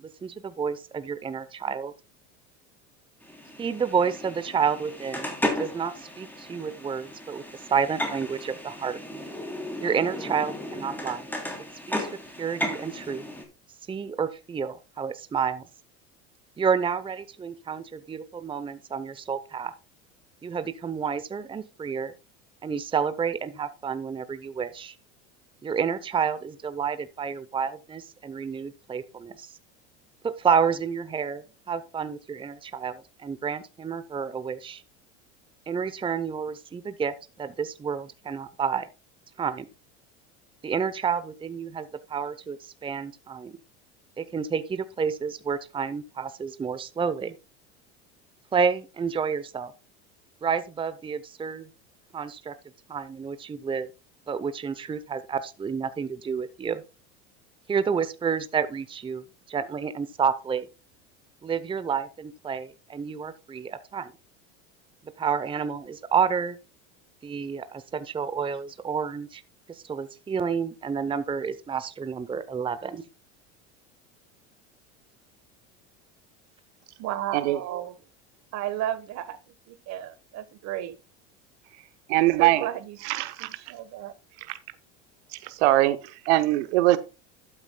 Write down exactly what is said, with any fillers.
Listen to the voice of your inner child. Heed the voice of the child within. It does not speak to you with words, but with the silent language of the heart. Your inner child cannot lie. It speaks with purity and truth. See or feel how it smiles. You are now ready to encounter beautiful moments on your soul path. You have become wiser and freer, and you celebrate and have fun whenever you wish. Your inner child is delighted by your wildness and renewed playfulness. Put flowers in your hair, have fun with your inner child, and grant him or her a wish. In return, you will receive a gift that this world cannot buy, time. The inner child within you has the power to expand time. It can take you to places where time passes more slowly. Play, enjoy yourself. Rise above the absurd construct of time in which you live, but which in truth has absolutely nothing to do with you. Hear the whispers that reach you gently and softly. Live your life and play, and you are free of time. The power animal is otter. The essential oil is orange. Crystal is healing, and the number is master number eleven. Wow. And it, I love that. Yeah, that's great. And I'm so my, glad you, you shared that. Sorry. And it was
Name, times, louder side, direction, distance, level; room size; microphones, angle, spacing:
voice 1, 0.0-1.9 3.6-5.3 5.6-7.4 7.7-9.0 9.8-11.3 11.9-12.1 12.4-13.2 13.9-15.6 16.6-19.7 20.4-22.1 22.6-24.9 25.6-29.5 30.2-34.8 35.7-38.9 39.4-39.7 40.6-43.6 44.2-47.3 48.5-49.7 50.4-51.7 52.1-52.5 52.9-53.9 54.3-56.8 57.7-60.7 61.4-64.1 65.2-66.6 67.2-69.4 69.7-73.0, right 6 dB, 15° right, 0.7 m, -29 dB
sound 1, 3.2-13.4, left 1 dB, 5° left, 3.0 m, -35 dB
voice 2, 77.0-77.9 78.5-79.4 79.7-81.0 82.4-83.0 83.6-84.1, right 12 dB, 50° right, 1.2 m, -33 dB
voice 3, 82.1-82.7 83.0-83.5 84.5-84.6 85.3-87.0, right 16 dB, 75° right, 0.8 m, -22 dB
11.5 x 8.8 x 2.2 m
supercardioid pair, 95°, 35 cm